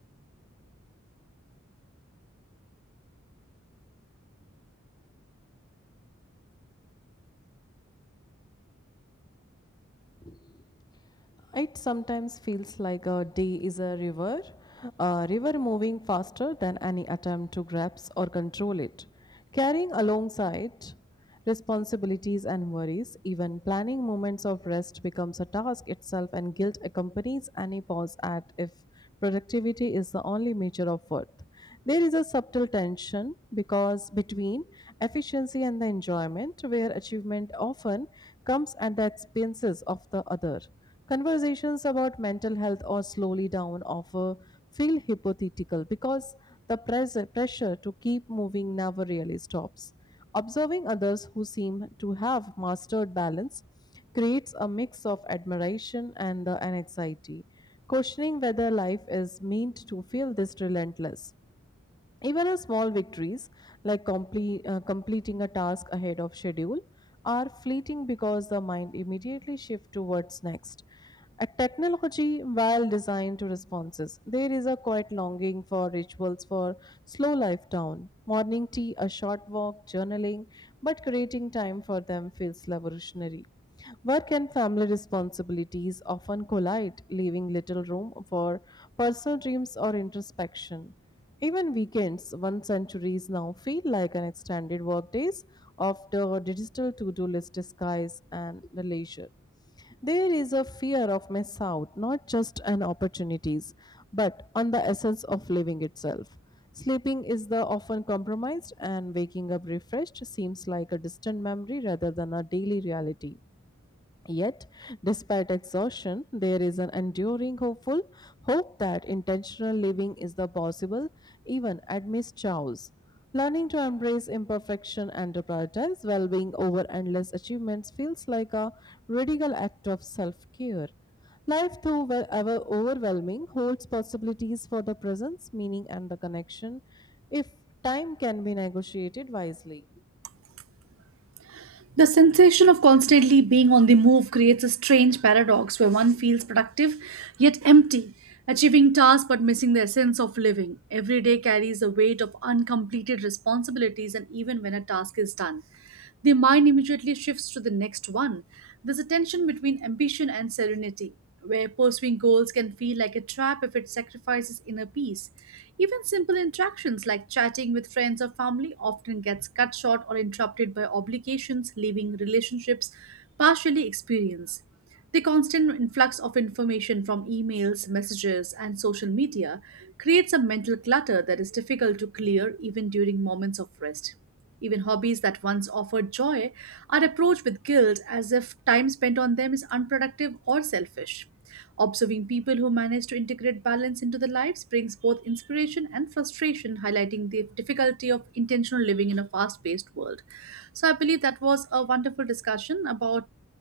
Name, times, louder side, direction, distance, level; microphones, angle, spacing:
voice 1, 11.5-19.0 19.3-20.9 21.5-28.7 29.2-31.3 31.6-40.7 41.1-44.4 44.8-46.3 46.7-49.9 50.3-53.5 54.1-57.4 57.9-61.2 62.2-66.8 67.2-70.6 71.4-83.4 83.8-90.9 91.4-95.4 95.8-99.3 100.0-106.3 106.8-113.4 114.2-121.1 121.5-122.9 123.3-130.3 130.6-130.9 131.5-136.8 137.3-137.5 137.8-139.8, left 1 dB, 20° left, 2.7 m, -30 dB
voice 2, 141.5-155.6 155.9-158.4 158.8-161.1 161.4-165.2 165.5-174.6 175.1-184.1 184.6-191.2 191.5-203.3, right 5 dB, 70° right, 0.6 m, -24 dB
head